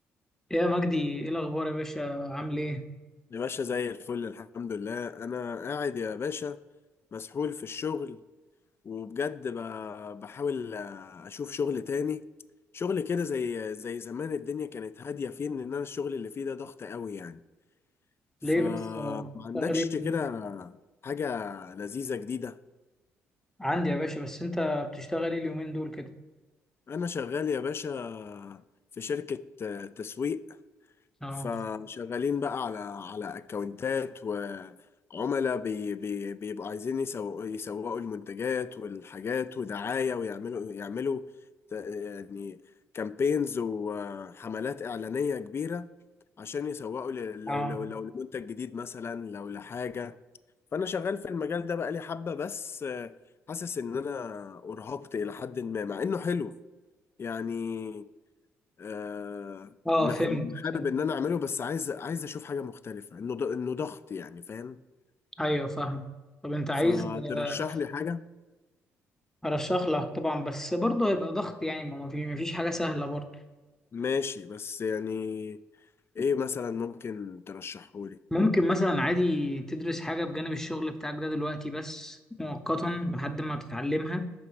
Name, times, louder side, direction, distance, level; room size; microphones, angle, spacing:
voice 1, 0.5-2.8 18.4-20.1 23.6-26.1 31.2-31.5 47.5-47.8 59.8-60.4 60.7-60.9 65.4-66.1 66.4-67.6 69.4-73.3 78.3-84.3, left 1 dB, 5° left, 0.8 m, -29 dB
voice 2, 3.3-6.6 7.1-8.2 8.8-12.2 12.7-17.4 18.6-20.8 21.0-22.6 26.9-28.6 28.9-30.4 31.3-34.8 35.1-41.2 41.7-42.6 42.9-45.9 46.4-50.2 50.7-53.1 53.5-56.6 57.2-58.1 58.8-64.8 66.8-68.2 73.9-75.6 76.2-78.2, left 6 dB, 40° left, 0.3 m, -33 dB
6.1 x 4.8 x 4.8 m
hypercardioid pair, 45°, 7 cm